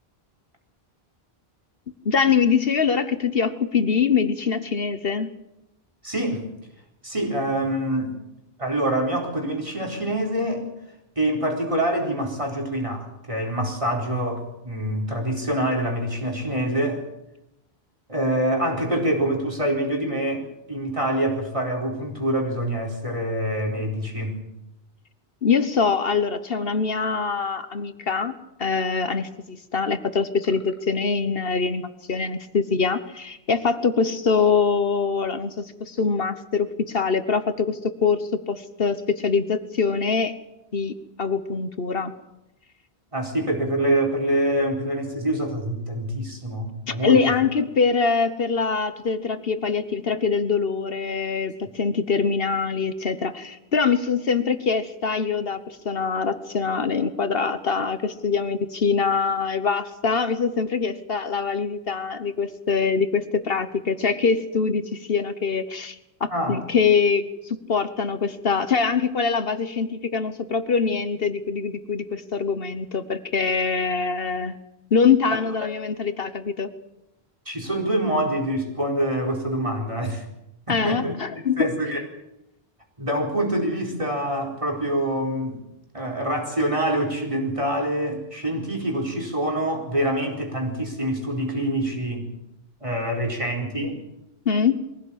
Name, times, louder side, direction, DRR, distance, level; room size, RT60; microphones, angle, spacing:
voice 1, 2.0-5.3 25.4-28.3 28.6-40.4 40.7-42.1 46.9-74.6 74.9-76.7 80.7-81.7 94.4-94.8, left 5 dB, 65° left, 11 dB, 1.4 m, -23 dB
voice 2, 6.0-6.4 7.0-8.2 8.6-10.7 11.2-17.0 18.1-24.4 43.1-47.2 66.3-66.6 75.6-75.7 77.5-80.2 80.7-81.1 81.6-82.0 83.0-85.7 85.9-92.3 92.8-94.0, right 1 dB, 30° right, 2 dB, 4.5 m, -25 dB
22.5 x 16.5 x 8.7 m, 0.87 s
omnidirectional pair, 1.1 m